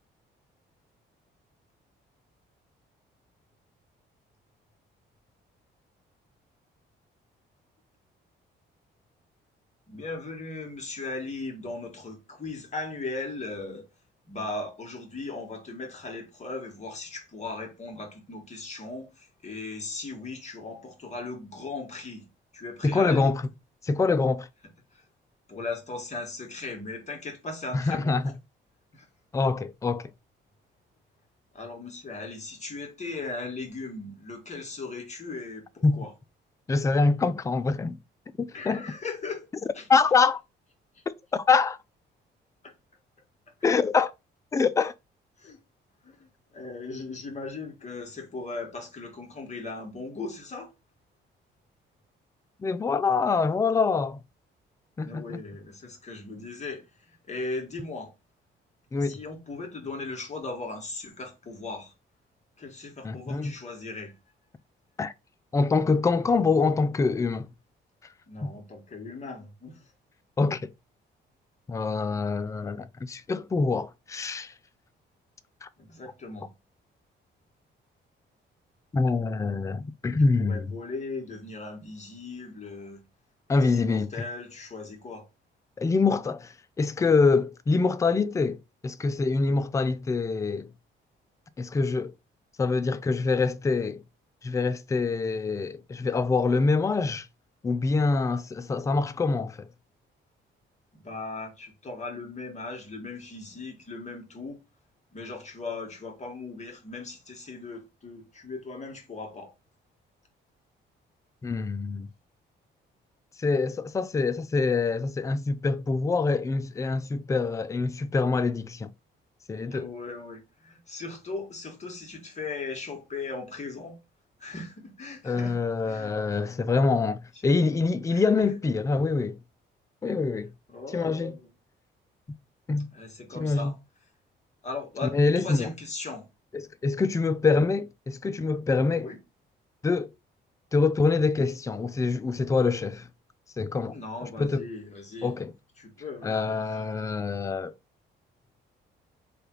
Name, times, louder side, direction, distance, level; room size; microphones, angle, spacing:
voice 1, 9.9-13.8 14.2-22.2 22.5-23.3 24.9-25.0 25.5-28.2 28.9-29.1 31.5-36.1 38.5-39.5 39.7-39.9 40.9-41.0 42.6-42.7 43.6-43.7 45.4-45.6 46.0-50.7 55.0-58.1 59.0-61.9 62.6-64.1 68.3-69.8 75.8-76.5 80.4-83.0 83.6-85.3 100.9-104.6 105.1-109.5 119.7-124.0 124.4-125.6 125.9-126.5 128.1-128.5 130.7-131.5 132.9-133.7 134.6-136.3 138.9-139.2 143.9-145.3 145.8-146.9, left 3 dB, 35° left, 1.4 m, -38 dB
voice 2, 22.8-23.4 23.8-24.5 27.7-28.3 29.3-30.1 35.8-36.0 36.7-38.0 38.4-38.8 39.9-40.4 41.3-41.8 43.6-44.1 44.5-44.9 52.6-54.2 55.0-55.4 58.9-59.2 63.0-63.5 65.0-65.1 65.5-67.5 68.4-68.5 70.4-70.7 71.7-74.5 75.6-75.7 78.9-80.7 83.5-84.1 85.8-90.7 91.6-92.1 92.6-94.0 94.4-97.3 97.6-99.6 111.4-112.1 113.4-118.9 119.5-119.9 125.2-129.4 130.0-130.5 130.9-131.4 132.7-132.9 133.4-133.7 135.0-135.7 136.5-139.1 139.8-140.1 140.7-143.1 143.6-144.0 144.4-144.6 145.2-145.5 146.2-147.7, left 4 dB, 15° left, 0.3 m, -25 dB
3.3 x 2.3 x 4.4 m
cardioid pair, 90°, 20 cm